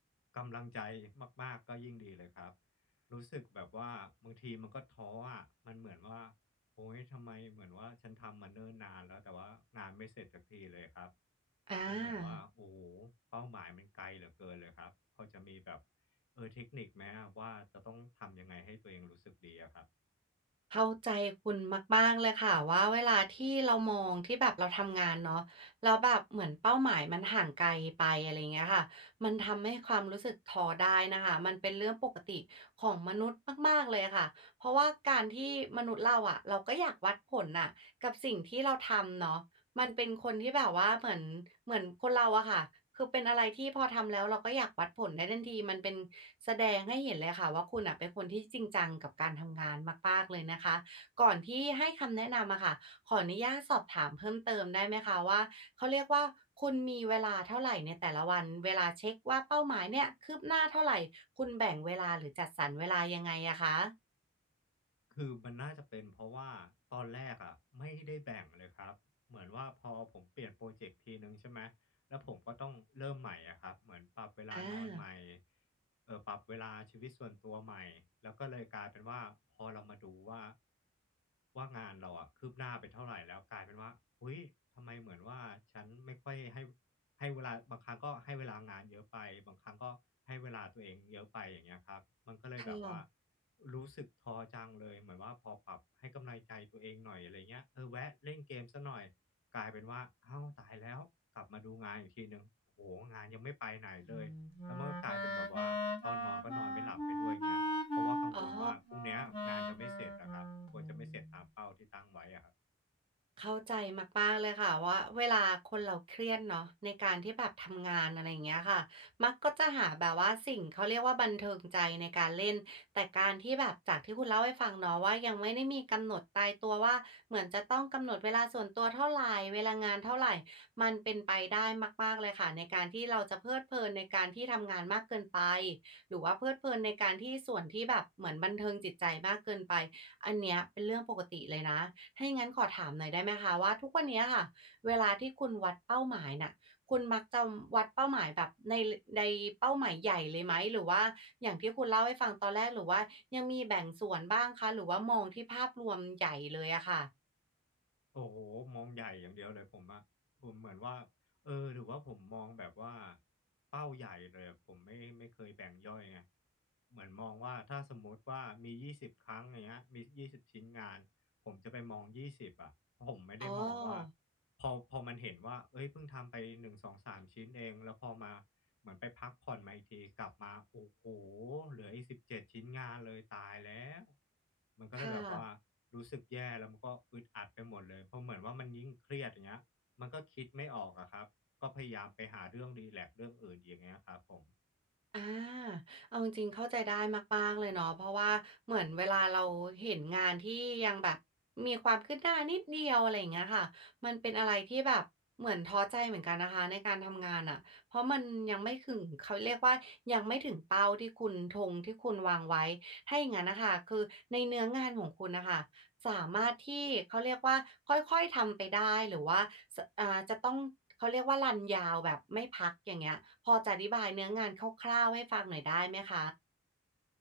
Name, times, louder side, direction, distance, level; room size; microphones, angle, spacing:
voice 1, 0.3-2.5 3.1-6.3 6.8-11.1 11.9-14.9 15.2-15.8 16.4-19.8 65.2-69.0 69.3-71.7 72.1-75.4 76.1-80.5 81.5-86.7 87.2-90.0 90.3-92.0 92.3-93.1 93.6-99.1 99.5-101.1 101.3-102.5 102.8-104.3 104.7-105.8 106.0-107.6 108.0-110.4 110.7-112.5 158.1-160.0 160.4-161.1 161.4-163.2 163.7-166.2 166.9-171.0 171.5-172.7 173.0-174.1 174.6-178.4 178.8-184.1 184.8-185.6 185.9-189.6 190.0-191.3 191.6-194.5, left 4 dB, 85° left, 0.6 m, -47 dB
voice 2, 11.7-12.4 20.7-39.4 39.8-42.7 42.9-56.3 56.6-63.9 74.5-75.0 92.6-93.0 108.3-108.7 113.4-146.5 146.9-157.1 173.4-174.1 185.0-185.4 195.1-201.2 201.6-205.1 205.4-220.7 221.0-226.3, right 3 dB, 25° right, 0.5 m, -34 dB
Wind instrument woodwind instrument, 104.1-111.2, left 1 dB, 25° left, 0.7 m, -39 dB
3.1 x 2.0 x 2.5 m
head